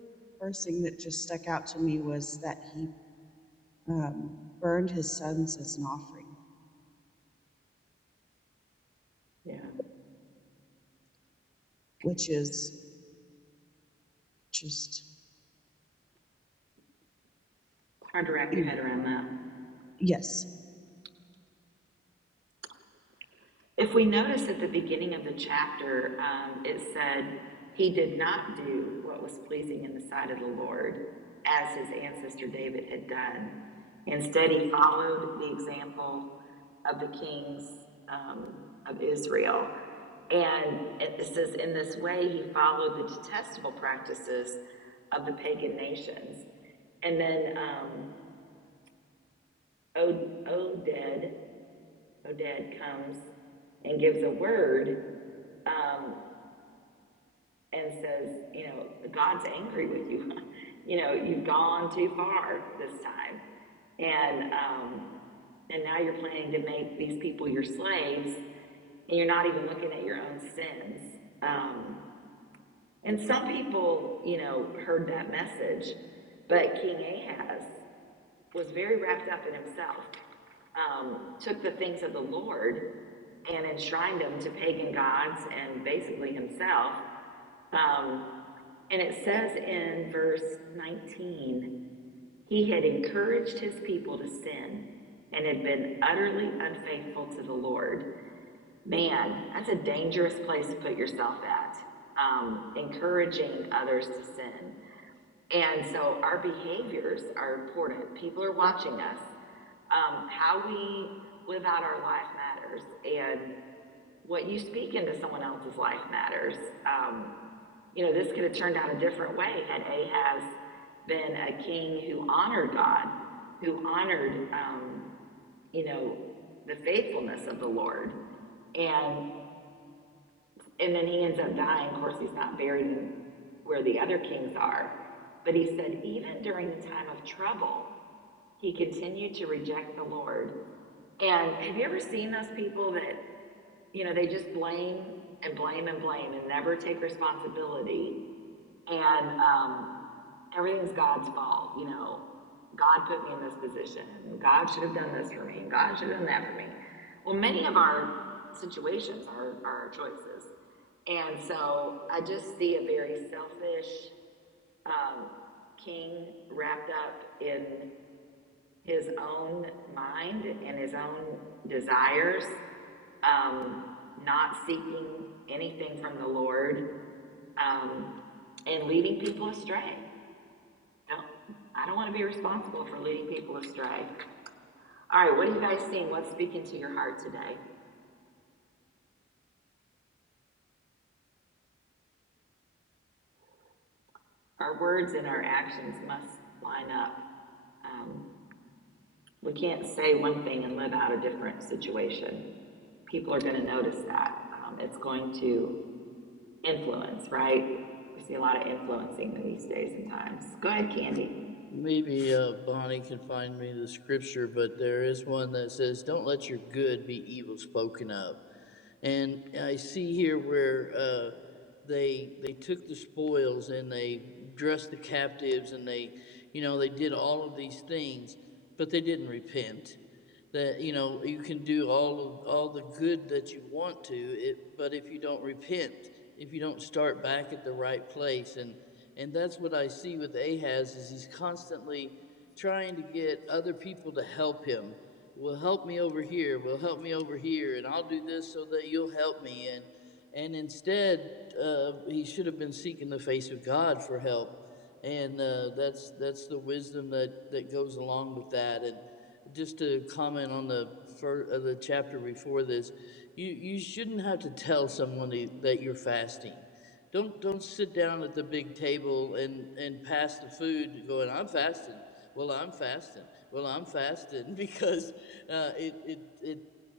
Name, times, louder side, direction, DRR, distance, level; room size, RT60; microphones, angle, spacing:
voice 1, 0.4-2.9 3.9-4.3 4.6-6.4 12.0-12.7 14.5-15.0 18.5-18.7 20.0-20.4, equal, 5° left, 10 dB, 0.4 m, -32 dB
voice 2, 9.4-9.7 18.0-19.3 23.8-27.3 27.7-31.0 31.4-33.5 34.1-36.2 36.8-37.7 38.1-38.6 38.8-39.9 40.3-44.5 44.8-46.3 47.0-48.1 49.9-51.3 52.2-53.2 53.8-54.9 55.7-56.2 57.7-60.3 60.5-63.4 64.0-65.0 65.7-68.3 69.1-71.0 71.4-72.0 73.0-75.9 76.5-77.6 78.5-80.2 80.7-82.8 83.4-87.0 87.7-88.2 88.9-90.4 90.7-91.7 92.5-94.8 95.3-98.0 98.8-101.8 102.2-104.1 104.4-105.1 105.5-109.2 109.9-111.1 111.5-113.5 114.2-116.6 116.8-117.3 117.9-120.4 121.0-123.1 123.6-125.0 125.7-126.2 126.7-128.1 128.7-129.2 130.8-133.1 133.6-134.9 135.4-137.8 138.6-140.5 141.2-143.2 143.9-145.1 145.4-148.1 148.9-149.9 150.5-152.2 152.7-158.1 158.6-160.4 161.1-164.1 164.8-165.3 165.8-167.1 167.4-167.9 168.8-171.4 171.6-172.5 173.2-173.8 174.2-176.8 177.6-178.1 178.7-180.0 181.1-181.3 181.7-184.3 185.0-187.6 194.6-196.2 196.6-197.1 197.8-198.3 199.4-202.4 203.1-205.7 206.6-207.6 208.3-211.3, right 3 dB, 70° right, 7 dB, 1.1 m, -30 dB
voice 3, 211.7-218.3 219.0-221.3 221.8-228.3 228.8-229.9 230.5-235.9 236.4-238.7 239.2-242.1 242.6-244.9 245.4-249.9 250.3-254.5 255.0-259.0 259.5-261.0 261.2-266.6 267.1-272.0 272.4-273.3 273.5-276.6, left 4 dB, 60° left, 14 dB, 0.5 m, -32 dB
22.0 x 17.0 x 9.8 m, 2.5 s
head